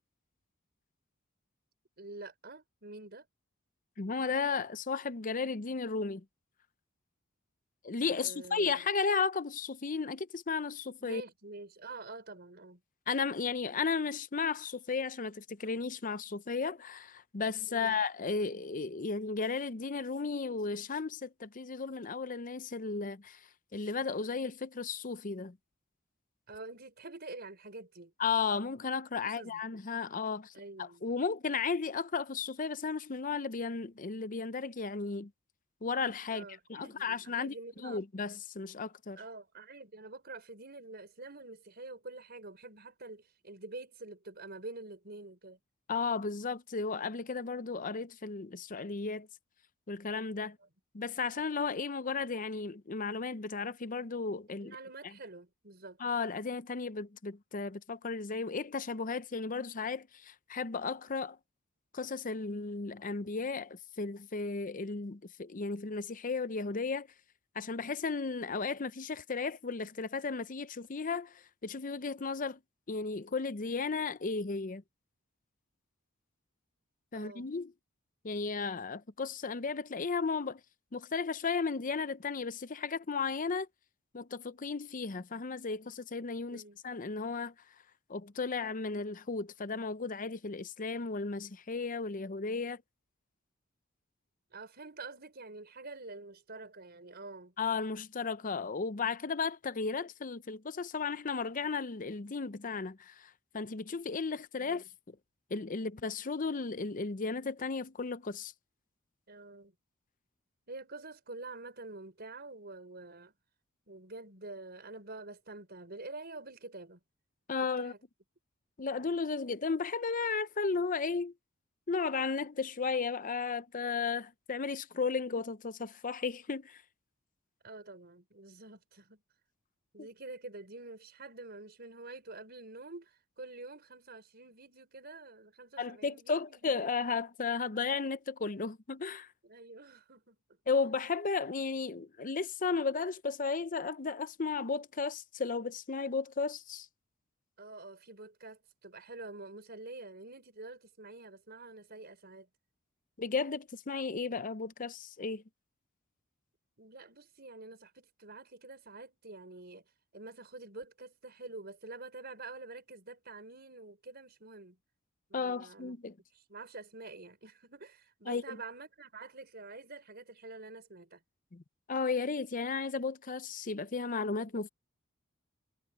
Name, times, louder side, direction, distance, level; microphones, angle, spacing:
voice 1, 2.0-3.3 8.2-8.8 11.0-12.8 17.7-18.0 26.5-28.1 29.2-29.6 30.5-31.1 36.3-38.0 39.2-45.6 50.6-50.7 54.6-56.0 77.1-77.5 86.5-86.8 94.5-97.5 104.6-104.9 109.3-109.8 110.7-113.3 113.9-117.0 117.6-118.0 127.6-129.2 129.9-136.9 139.4-140.4 147.6-152.5 156.8-159.8 160.1-164.8 165.3-165.9 166.3-171.2, right 3 dB, 50° right, 5.4 m, -47 dB
voice 2, 4.0-6.2 7.8-11.2 13.1-23.4 23.7-25.6 28.2-30.5 30.8-35.3 35.8-36.4 36.7-37.5 37.8-39.2 45.9-49.3 49.9-50.6 50.9-54.8 56.0-61.4 61.9-67.1 67.6-72.6 72.9-74.8 77.1-77.7 78.2-80.6 80.9-83.7 84.1-87.5 88.1-92.8 97.6-105.2 105.5-108.5 117.5-117.9 118.8-121.3 121.9-126.8 135.8-139.3 140.7-146.9 153.2-155.4 165.3-166.1 168.3-168.6 171.5-171.6 171.9-174.7, left 4 dB, 40° left, 0.6 m, -34 dB
head